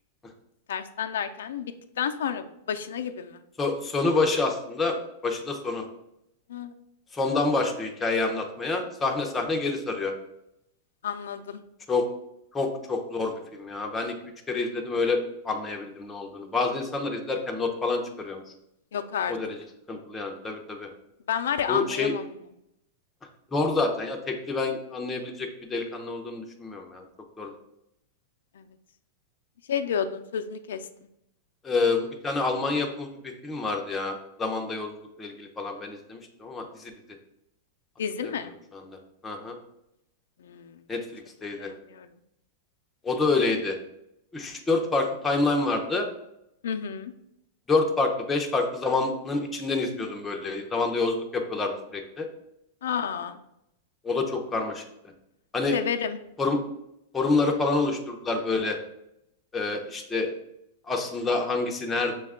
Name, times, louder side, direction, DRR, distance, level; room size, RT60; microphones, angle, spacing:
voice 1, 0.7-3.4 6.5-6.7 11.0-11.6 18.9-19.3 21.3-22.3 28.6-28.7 29.7-30.8 38.0-38.5 40.4-40.8 41.6-42.1 46.6-47.1 52.8-53.4 55.7-56.2, left 8 dB, 85° left, 8 dB, 0.3 m, -30 dB
voice 2, 3.6-5.0 5.2-5.8 7.1-10.1 11.9-12.1 12.5-14.1 14.5-18.4 19.3-19.6 19.9-20.9 21.7-22.1 23.5-27.0 27.4-27.5 31.6-36.9 38.2-39.0 39.2-39.6 40.9-41.7 43.0-43.8 44.3-46.1 47.7-52.3 54.0-54.8 55.5-55.7 56.4-56.6 57.1-58.8 59.5-60.3 60.9-62.2, left 3 dB, 10° left, 2 dB, 0.5 m, -27 dB
6.2 x 2.2 x 3.6 m, 0.82 s
supercardioid pair, 155°, 0 cm